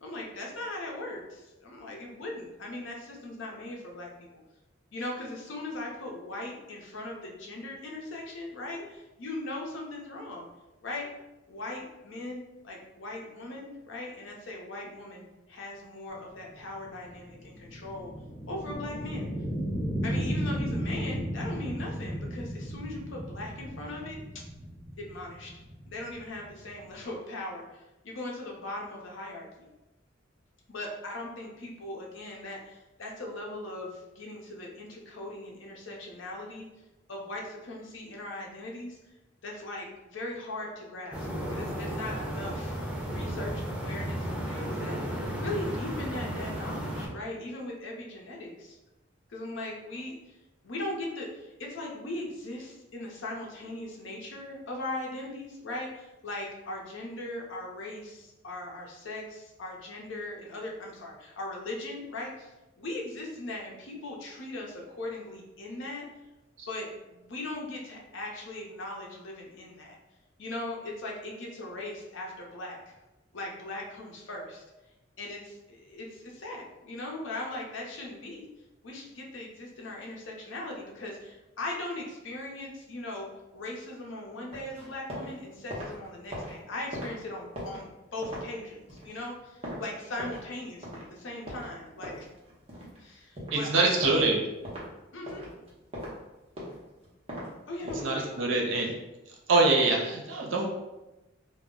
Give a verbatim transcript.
I'm like, that's not how that works. I'm like, it wouldn't. I mean, that system's not made for black people. You know, because as soon as I put white in front of the gender intersection, right, you know something's wrong, right? White men, like white woman, right? And I'd say white woman has more of that power dynamic and control over a black man. I mean, even though he's a man, that don't mean nothing, because as soon as you put black in front of it, admonished. They don't even have the same level of power. You're going to the bottom of the hierarchy. But I don't think people, again, that that's a level of getting to the intercoding and intersectionality of white supremacy in our identities that's like very hard to grasp, because there's not enough research and awareness and things that really deepen that, that knowledge, right? Even with epigenetics. Because I'm like, we we don't get the, it's like we exist in the simultaneous nature of our identities, right? Like our gender, our race, our, our sex, our gender, and other, I'm sorry, our religion, right? We exist in that, and people treat us accordingly in that, but we don't get to actually acknowledge living in that. You know, it's like it gets erased after black. Like black comes first. And it's it's it's sad, you know? But I'm like, that shouldn't be. We should get to exist in our intersectionality, because I don't experience, you know, racism on one day as a black woman and sexism on the next day. I experience it on, on both occasions, you know? Like simultaneously at the same time. Like it's not excluded. Mm-hmm. Oh, yeah, it's not excluded in. Oh yeah, yeah, yeah. No, don't.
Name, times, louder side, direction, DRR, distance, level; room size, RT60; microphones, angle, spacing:
voice 1, 0.0-4.1 4.9-10.5 10.8-11.1 11.5-18.1 18.5-19.3 20.0-24.2 25.0-29.7 30.7-36.7 37.1-39.0 39.4-42.7 43.1-45.0 45.4-48.8 49.3-50.1 50.6-66.0 66.7-70.0 70.4-72.9 73.3-74.6 75.2-78.4 78.8-83.3 83.5-92.3 93.0-94.3 95.1-95.4 97.7-98.6, left 2 dB, 80° left, -1 dB, 0.6 m, -39 dB
sound 1, 16.3-27.0, equal, 50° left, 0.9 m, -35 dB
sound 2, 41.1-47.1, equal, 5° right, 0.4 m, -34 dB
sound 3, 84.5-85.3 85.6-90.5 90.8-91.0 91.4-93.0 93.3-93.6 94.0-94.3 94.6-94.9 95.3-96.2 96.5-97.5 97.9-98.2, equal, 35° right, 0.8 m, -40 dB
voice 2, 93.5-94.4 98.0-98.9 99.5-100.7, right 3 dB, 90° right, 1 dB, 0.6 m, -24 dB
2.2 x 2.0 x 3.6 m, 1.0 s
head